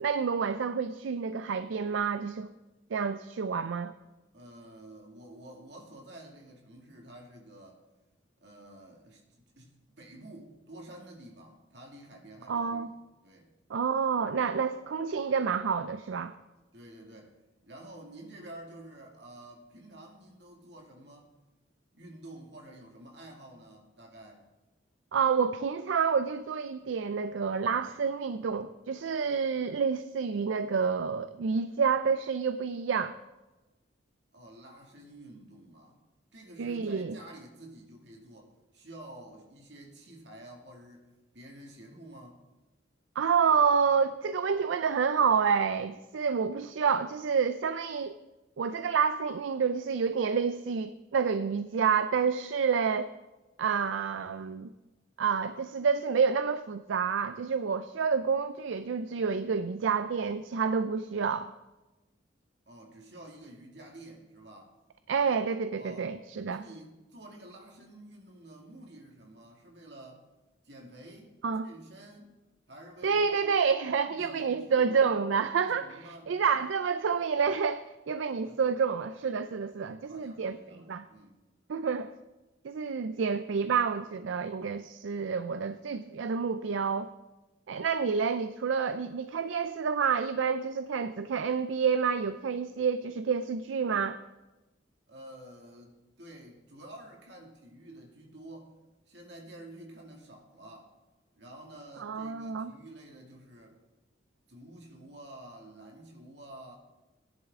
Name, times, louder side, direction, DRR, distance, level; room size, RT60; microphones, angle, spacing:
voice 1, 0.0-2.5 2.9-3.9 12.5-12.9 13.7-16.3 25.1-33.2 36.6-37.2 43.2-48.2 48.6-53.1 53.6-54.7 55.2-61.5 65.1-66.6 71.4-71.7 73.0-76.0 76.3-81.1 81.7-82.1 82.6-87.1 87.7-94.2 102.0-102.7, right 6 dB, 80° right, 12 dB, 0.4 m, -29 dB
voice 2, 4.3-7.8 8.4-12.9 13.2-13.5 14.1-14.6 16.7-17.4 17.6-21.3 21.9-24.5 34.3-36.0 36.3-41.1 41.3-42.4 62.7-64.8 65.8-66.1 66.4-70.3 70.6-72.3 72.7-73.3 74.2-75.1 75.6-76.4 78.4-78.7 79.5-81.4 95.1-98.8 99.1-100.9 101.3-103.8 104.5-106.8, right 1 dB, 60° right, 0 dB, 2.2 m, -50 dB
15.5 x 10.5 x 3.6 m, 1.1 s
head